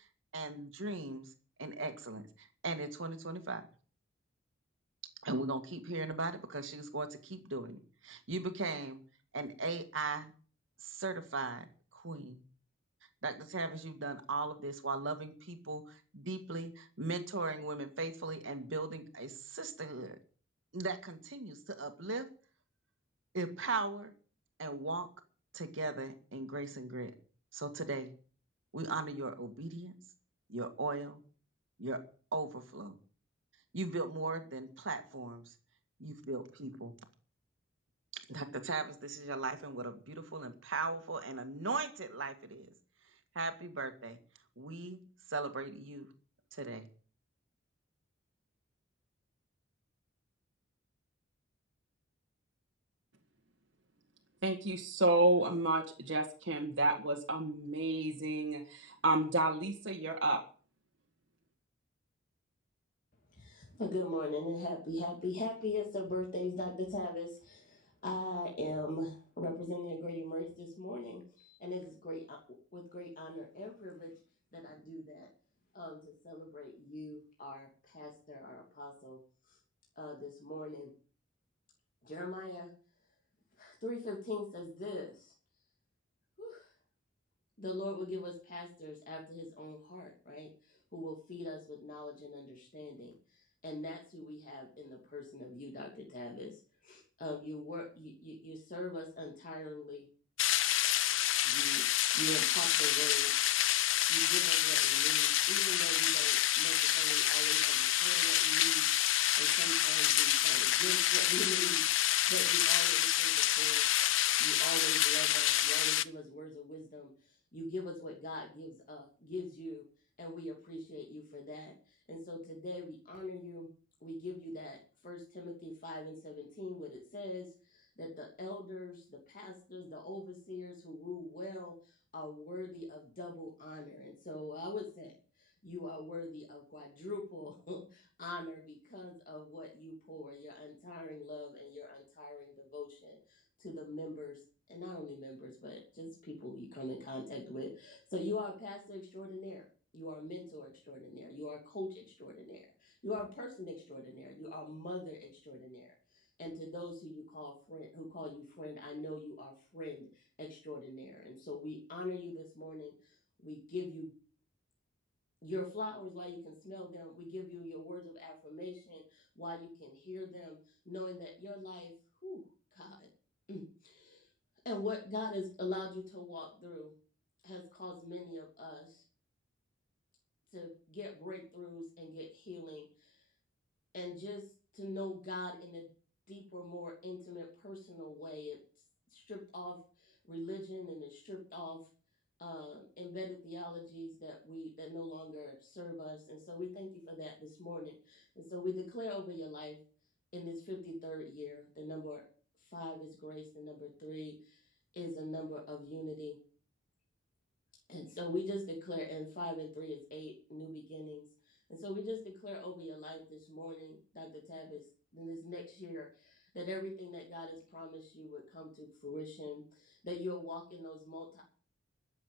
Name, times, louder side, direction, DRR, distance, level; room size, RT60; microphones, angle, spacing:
voice 1, 0.3-1.2 1.6-3.6 5.2-9.0 9.3-10.3 10.8-11.7 11.9-12.4 13.2-20.2 20.7-22.3 23.3-24.1 24.6-25.1 25.5-27.1 27.5-28.1 28.7-29.9 30.5-31.2 31.8-32.0 32.3-33.0 33.7-35.5 36.0-36.9 38.1-42.7 43.4-44.2 44.6-45.0 45.3-46.1 46.5-46.9, right 3 dB, 90° right, 8 dB, 1.9 m, -38 dB
voice 2, 54.4-60.4, right 2 dB, 70° right, 1 dB, 1.8 m, -30 dB
voice 3, 63.3-72.4 72.7-74.1 74.5-75.3 75.7-79.2 79.5-79.6 80.0-80.9 82.0-82.7 83.6-85.3 86.4-86.7 87.6-96.5 96.8-100.0 101.4-103.3 104.1-113.9 114.4-119.8 120.2-123.7 124.0-124.8 125.0-144.4 144.7-149.6 149.9-163.2 163.4-164.1 165.4-170.6 170.8-171.9 172.2-172.4 172.7-173.1 173.5-174.3 174.6-176.9 177.4-179.0 180.5-183.2 183.9-184.4 184.7-185.9 186.3-188.6 189.1-191.8 192.4-199.8 200.3-202.2 202.6-204.6 204.9-206.4 207.9-214.8 215.1-221.4, left 2 dB, 45° left, 0 dB, 2.9 m, -43 dB
sound 1, 100.4-116.0, left 13 dB, 80° left, 0.6 m, -28 dB
13.0 x 7.7 x 9.2 m, 0.40 s
head